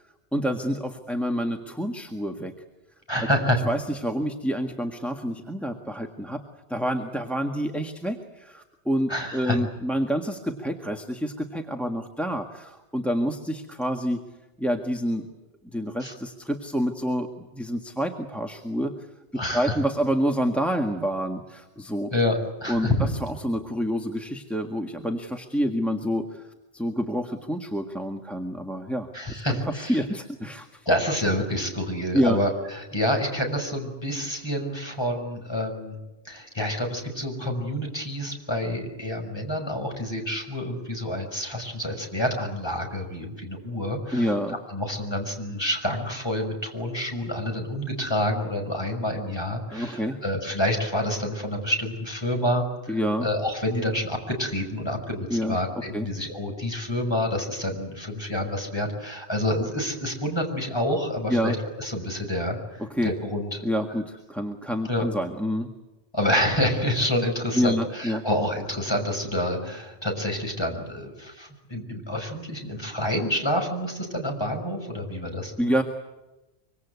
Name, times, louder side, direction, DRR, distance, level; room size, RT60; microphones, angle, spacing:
voice 1, 0.3-2.5 3.7-6.4 6.7-14.3 14.6-15.3 15.7-18.9 19.5-22.1 22.7-26.4 26.7-29.4 29.8-30.9 32.1-32.4 44.1-44.6 49.7-50.2 52.9-53.3 55.3-55.6 55.9-56.1 61.3-61.6 62.9-63.1 63.6-65.7 67.5-68.2 75.6-75.8, equal, ahead, 3 dB, 1.7 m, -27 dB
voice 2, 3.1-3.6 9.1-9.6 16.0-16.1 19.3-19.8 22.1-23.1 29.1-30.0 30.9-36.0 36.2-44.3 44.7-63.6 64.9-65.1 66.1-75.5, left 1 dB, 20° left, 3 dB, 6.1 m, -28 dB
25.5 x 25.0 x 8.3 m, 1.1 s
omnidirectional pair, 1.2 m